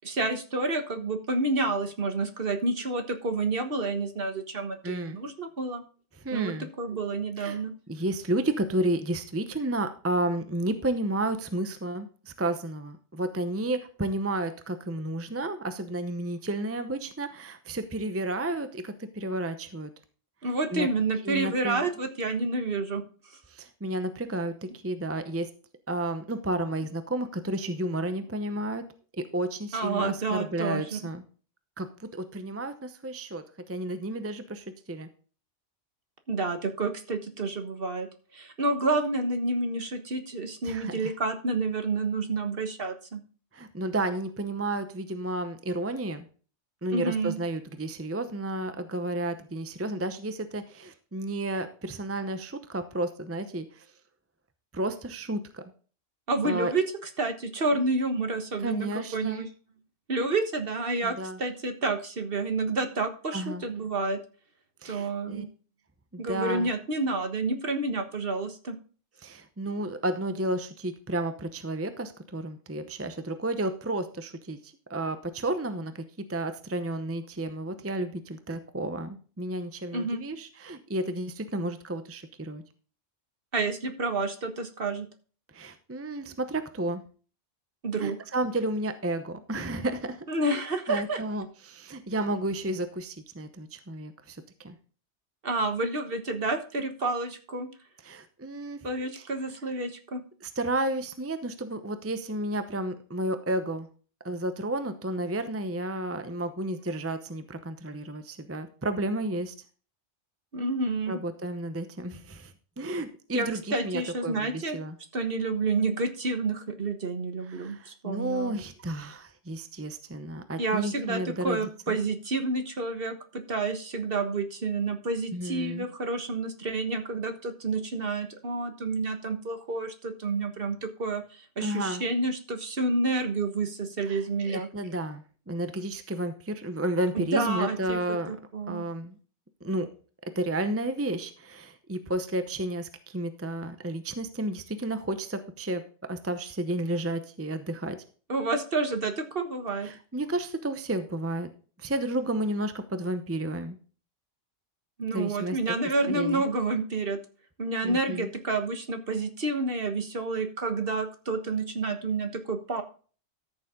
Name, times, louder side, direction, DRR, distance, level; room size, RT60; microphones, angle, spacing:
voice 1, 0.0-5.8 6.3-7.7 20.4-23.0 29.7-31.0 36.3-38.1 38.3-43.2 46.9-47.4 56.3-56.8 57.2-59.5 60.1-64.2 64.8-65.5 66.2-68.8 79.9-80.2 83.5-85.1 87.8-88.2 90.3-91.2 95.4-97.7 98.8-100.2 110.5-111.2 113.3-114.8 115.1-118.6 120.6-134.7 137.1-138.0 138.3-138.8 148.3-149.9 155.0-157.2 157.6-162.8, right 3 dB, 50° right, 7 dB, 1.6 m, -29 dB
voice 2, 4.8-5.2 6.2-6.7 7.4-7.6 7.9-19.9 20.4-20.9 21.2-21.8 23.5-25.5 25.9-28.9 29.3-31.2 31.8-35.1 40.6-41.1 43.5-46.2 46.8-53.9 54.7-55.6 56.4-56.7 58.6-59.5 61.0-61.4 63.3-63.6 64.8-65.4 66.1-66.7 69.2-76.0 76.3-82.6 85.5-87.0 88.0-90.6 90.9-94.8 98.0-98.9 99.2-99.3 100.4-103.9 104.2-109.5 111.1-115.0 117.5-122.0 125.3-125.9 131.6-132.0 134.1-134.2 134.5-138.4 138.7-139.2 139.6-139.9 140.3-145.8 146.1-148.0 149.8-151.5 151.8-153.8 155.1-155.6 156.1-156.4 157.8-158.3, right 1 dB, 15° right, 9 dB, 0.7 m, -32 dB
13.5 x 6.9 x 3.7 m, 0.39 s
omnidirectional pair, 1.2 m